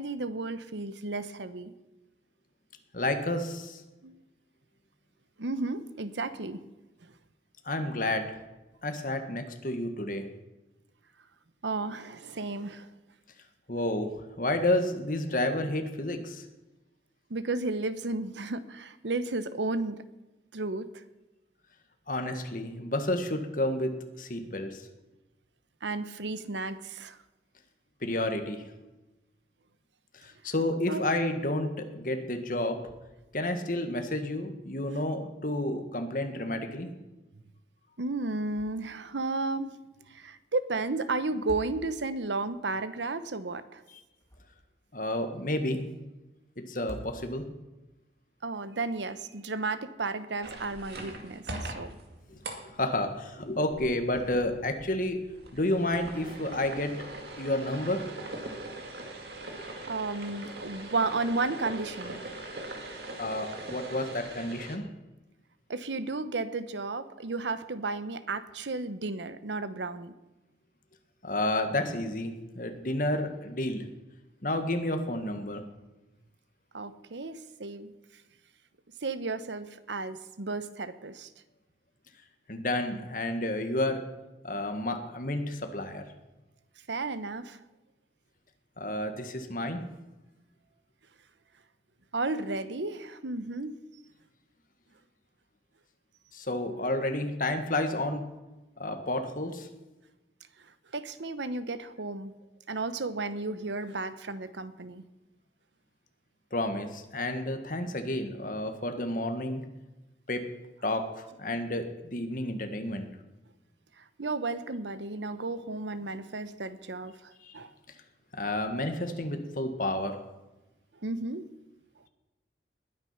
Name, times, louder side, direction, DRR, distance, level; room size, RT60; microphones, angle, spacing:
voice 1, 0.0-1.7 4.0-4.2 5.4-6.6 11.6-12.9 17.3-20.0 20.5-20.9 25.8-27.2 30.9-31.0 38.0-39.7 40.1-43.8 48.4-52.0 59.9-62.2 65.7-70.1 76.7-78.0 79.0-81.3 86.9-87.6 92.1-93.8 100.9-102.3 102.7-105.0 114.2-117.7 121.0-121.4, right 3 dB, 85° right, 13 dB, 0.9 m, -33 dB
voice 2, 2.9-3.8 7.7-8.3 8.8-10.3 13.7-16.4 22.1-23.9 24.2-24.9 28.0-28.6 30.1-32.8 33.3-36.9 44.9-45.9 46.6-47.4 52.3-52.4 52.8-55.2 55.5-56.9 57.4-58.0 63.2-64.8 71.2-73.8 74.4-75.6 82.5-84.0 84.4-86.0 88.8-89.8 96.3-98.2 98.8-99.7 106.5-109.6 110.3-110.4 110.8-113.1 117.4-117.5 118.3-120.2, left 1 dB, 50° left, 6 dB, 1.8 m, -30 dB
sound 1, 38.5-39.0 39.3-39.4 41.2-42.3 44.0-44.9 46.7-47.7, equal, 20° left, 2.0 m, -47 dB
sound 2, 50.4-64.8, right 2 dB, 65° right, 2.2 m, -42 dB
20.5 x 9.7 x 5.9 m, 1.0 s
head